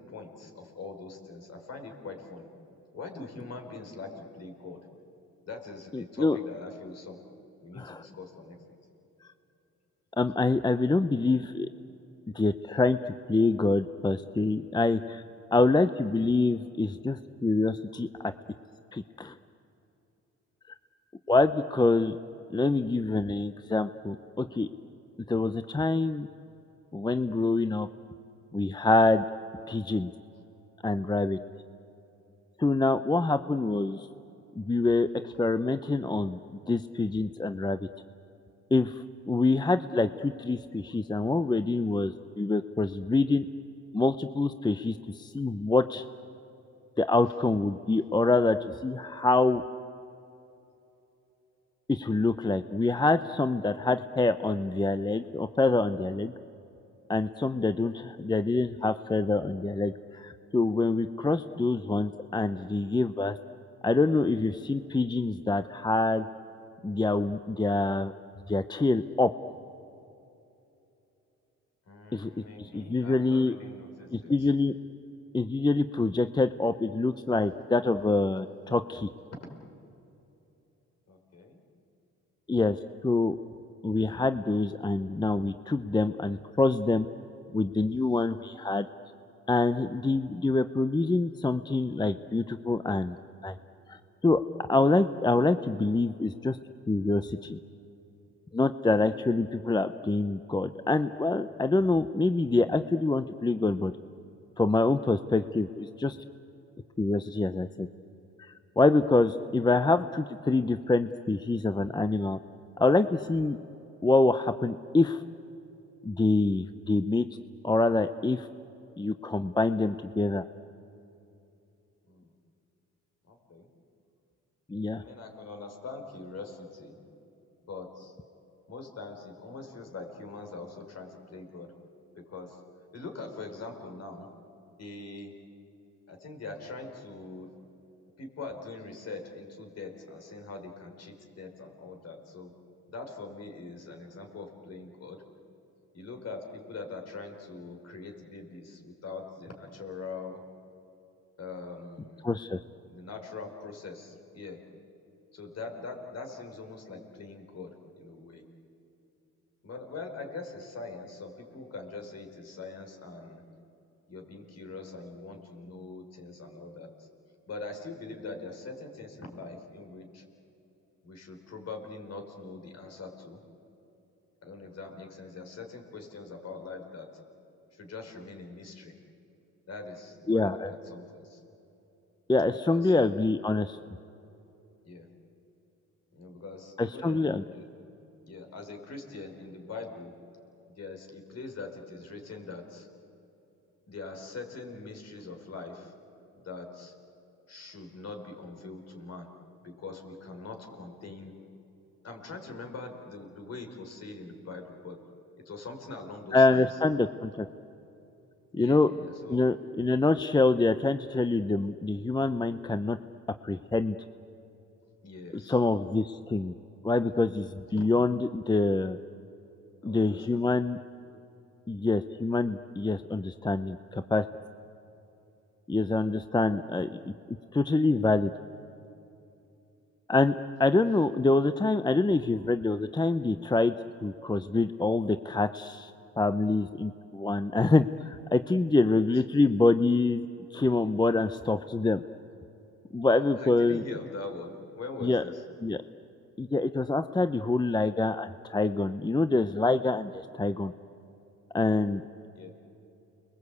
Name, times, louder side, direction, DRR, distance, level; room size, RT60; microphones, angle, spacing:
voice 1, 0.0-2.5 2.9-4.8 5.5-7.2 7.6-8.6 71.9-74.3 79.4-79.5 81.1-81.6 122.1-122.3 123.3-123.7 124.9-127.0 127.6-128.1 128.7-131.7 132.1-132.6 132.9-134.3 134.8-135.3 136.1-137.5 138.2-142.5 142.9-145.2 145.9-150.4 151.4-152.2 152.9-154.6 155.3-158.4 159.6-163.4 164.1-167.1 167.5-170.2 171.0-173.4 174.4-177.1 177.7-178.9 179.7-181.4 182.7-182.9 184.8-185.1 186.1-187.6 188.3-190.1 190.8-192.9 193.9-195.9 196.3-196.9 197.5-199.3 199.6-201.3 202.0-205.0 205.4-206.7 208.5-209.4 215.0-215.6 219.8-220.6 243.1-245.4 252.3-252.5, left 3 dB, 55° left, 4 dB, 4.8 m, -42 dB
voice 2, 5.9-6.4 7.7-8.0 10.2-11.7 12.3-13.0 13.3-15.2 15.5-18.3 18.9-19.4 21.3-22.2 22.5-24.7 25.3-26.3 26.9-27.9 28.5-29.2 29.7-30.1 30.8-31.4 32.6-34.1 34.6-36.4 36.7-37.9 38.7-43.4 43.9-46.0 47.0-49.6 51.9-56.3 57.1-63.4 63.8-66.3 66.8-68.1 68.5-69.3 72.1-72.3 72.6-73.6 74.1-74.7 75.3-79.1 82.5-83.3 83.8-87.1 87.5-88.9 89.5-93.2 93.4-93.5 93.9-96.6 96.9-97.6 98.5-103.9 104.6-106.2 107.0-107.9 108.4-112.4 112.8-113.6 114.0-115.2 116.0-117.3 117.6-118.5 119.0-120.4 124.7-125.0 152.2-152.6 180.3-180.7 182.3-183.8 186.8-187.4 206.3-207.5 208.5-208.9 209.3-213.0 213.4-214.0 215.5-216.5 216.8-219.0 219.8-220.8 221.7-224.2 225.7-227.0 227.5-228.3 230.1-230.3 230.6-233.7 234.0-235.9 236.2-240.2 240.5-242.0 242.9-243.8 245.0-245.2 245.6-245.8 246.4-250.7 251.5-252.0, left 3 dB, 15° left, 11 dB, 0.7 m, -26 dB
30.0 x 22.0 x 8.4 m, 2.8 s
cardioid pair, 90°, 30 cm